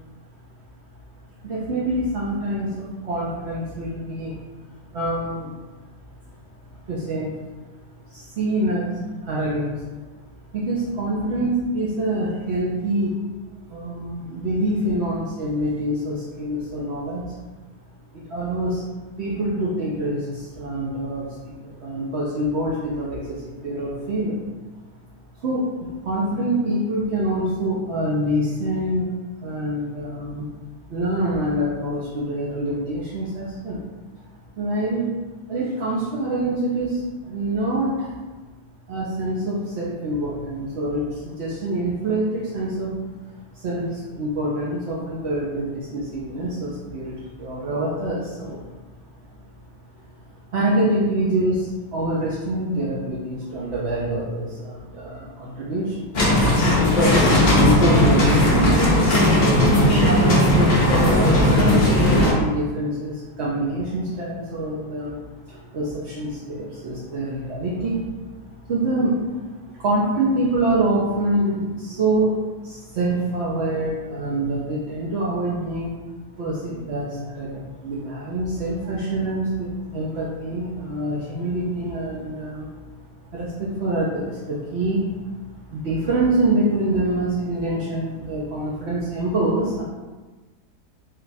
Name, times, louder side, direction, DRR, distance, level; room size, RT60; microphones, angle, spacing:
voice 1, 1.4-4.4 4.9-5.5 6.9-7.3 8.1-9.8 10.5-13.2 13.7-17.2 18.2-18.8 19.2-24.4 25.4-29.1 29.4-30.5 30.9-33.8 34.6-35.1 35.5-38.1 38.9-43.0 43.5-48.6 50.5-56.6 57.6-65.2 65.5-68.0 68.7-69.5 69.7-75.9 76.4-82.7 83.3-85.1 85.7-89.8, right 1 dB, 55° right, -7 dB, 0.8 m, -25 dB
sound 1, 56.1-62.3, left 1 dB, 45° left, 0.6 m, -17 dB
4.4 x 2.4 x 4.0 m, 1.2 s
omnidirectional pair, 1.7 m